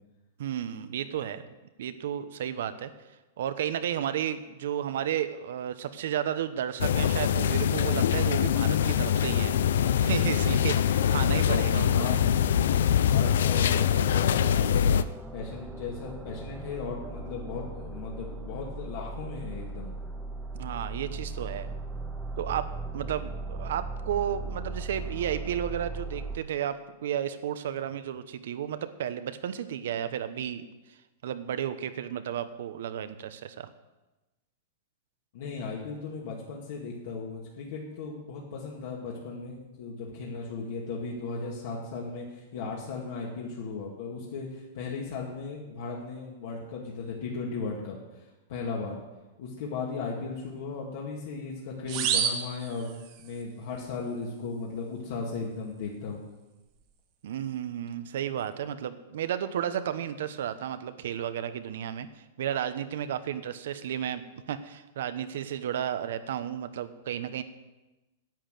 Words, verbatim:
हम्म, ये तो है। ये तो सही बात है। और कहीं ना कहीं हमारी जो हमारे अ, सबसे ज़्यादा जो दर्शक हैं, शायद मेरे को वो लगता है वो भी भारत की तरफ से ही है इसलिए आना ही पड़ेगा। हाँ, भारत का एक पैशन जैसा पैशनेट है, और मतलब बहुत मतलब बहुत लाखों में है एकदम। हाँ, ये चीज़ तो है। तो आप मतलब आपको मतलब जैसे ये आईपीएल वगैरह जो देखते थे आप, या स्पोर्ट्स वगैरह में जो रुचि थी वो मतलब पहले बचपन से थी क्या, या फिर अभी मतलब बड़े होके फिर मतलब आपको लगा इंटरेस्ट ऐसा? नहीं, आईपीएल तो मैं बचपन से देखता हूँ। मुझे क्रिकेट तो बहुत पसंद था बचपन में, तो जब खेलना शुरू किया तभी दो हज़ार सात साल में या आठ साल में आईपीएल शुरू हुआ होगा। उसके पहले ही साल में भारत ने वर्ल्ड कप जीता था, टी ट्वेंटी वर्ल्ड कप, पहला बार। उसके बाद ही आईपीएल शुरू हुआ, और तभी से ही इसका क्रेज बना हुआ है, और मैं हर साल इसको मतलब उत्साह से एकदम देखता हूँ। हम्म, सही बात है। मतलब मेरा तो थोड़ा सा कम ही इंटरेस्ट रहा था मतलब खेल वगैरह की दुनिया में। मेरा राजनीति में काफ़ी इंटरेस्ट है, इसलिए मैं राजनीति से जुड़ा रहता हूँ मतलब कहीं ना कहीं।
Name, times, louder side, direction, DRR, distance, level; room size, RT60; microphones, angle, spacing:
voice 1, 0.4-1.4 1.8-2.9 3.4-12.0 20.6-21.7 22.4-30.6 31.2-33.7 57.2-62.1 62.4-64.2 64.5-67.4, right 10 dB, 65° right, 11 dB, 1.0 m, -33 dB
Bookshop - Shop - Interior - Quiet - Some Voices, 6.8-15.0, left 9 dB, 75° left, 0.6 m, -24 dB
sound 1, 8.4-26.4, right 3 dB, 10° right, 0.7 m, -39 dB
voice 2, 11.8-12.6 13.0-15.0 15.3-19.9 35.3-48.0 48.5-49.0 49.4-52.9 53.2-56.2, left 4 dB, 55° left, -3 dB, 2.3 m, -36 dB
sound 2, 51.9-53.4, right 8 dB, 35° right, 1.5 m, -30 dB
10.5 x 8.7 x 7.7 m, 1.1 s
supercardioid pair, 165°, 0 cm